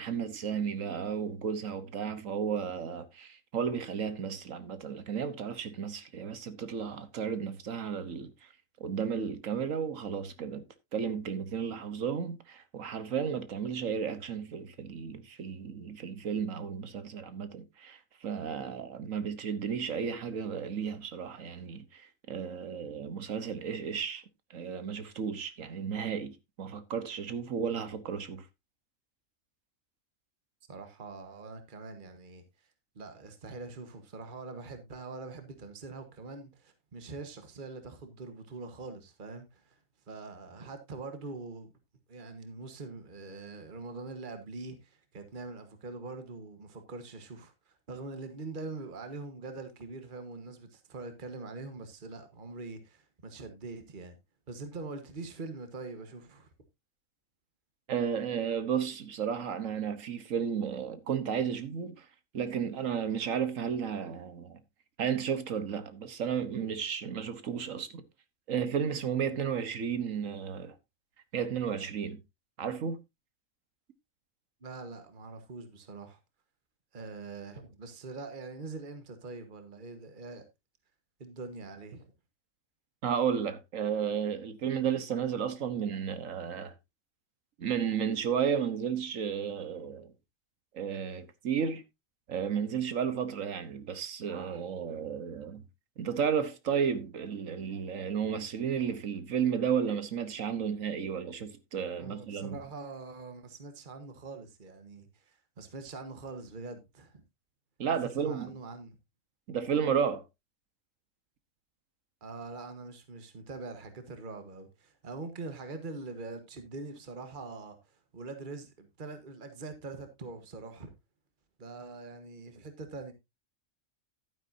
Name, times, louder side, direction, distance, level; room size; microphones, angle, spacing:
voice 1, 0.0-8.5 8.8-10.6 10.9-24.2 24.5-28.5 57.9-62.1 62.3-64.6 65.0-68.0 68.5-70.8 71.3-72.2 72.6-73.0 83.0-86.7 87.6-90.1 90.7-91.8 92.3-95.7 96.0-102.6 107.8-108.5 109.5-110.2, right 7 dB, 80° right, 1.5 m, -33 dB
voice 2, 30.7-32.4 32.9-39.8 40.1-41.7 42.1-54.2 54.5-56.5 74.6-76.2 76.9-80.5 81.2-82.1 102.0-107.2 108.2-109.0 112.2-120.9 121.6-123.1, right 3 dB, 40° right, 1.5 m, -43 dB
11.5 x 9.6 x 2.7 m
omnidirectional pair, 1.4 m